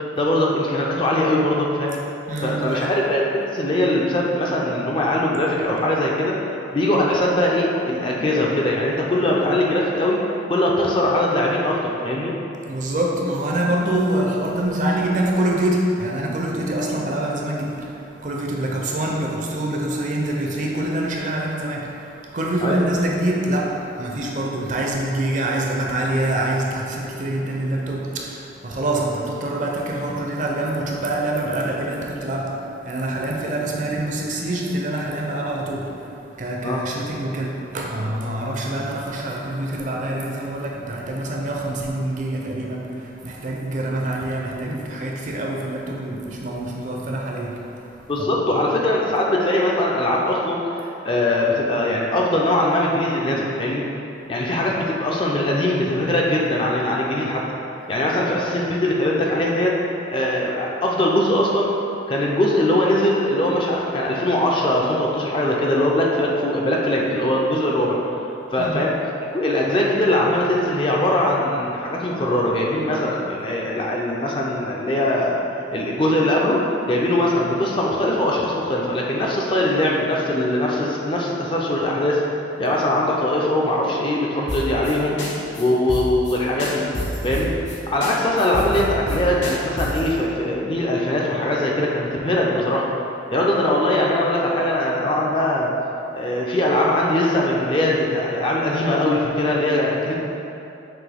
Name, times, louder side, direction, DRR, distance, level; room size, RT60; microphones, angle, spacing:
voice 1, 0.1-2.0 2.4-6.4 6.7-10.2 10.5-12.4 22.6-22.8 28.9-29.0 36.6-36.8 48.1-53.8 54.3-57.4 57.9-61.7 62.1-68.0 68.5-68.9 69.3-75.4 75.7-85.2 85.6-86.9 87.2-87.5 87.9-92.9 93.3-95.7 96.1-100.1, left 1 dB, 25° left, -2 dB, 0.4 m, -21 dB
voice 2, 2.3-2.9 12.7-48.1 48.5-48.6 68.6-68.8, right 1 dB, 40° right, -1 dB, 0.5 m, -25 dB
sound 1, 84.5-84.9 85.2-85.3 85.5-85.6 85.9-86.3 86.6-87.7 88.0-88.1 88.4-90.1, left 1 dB, 80° left, 0.9 m, -28 dB
5.9 x 2.6 x 3.4 m, 2.8 s
head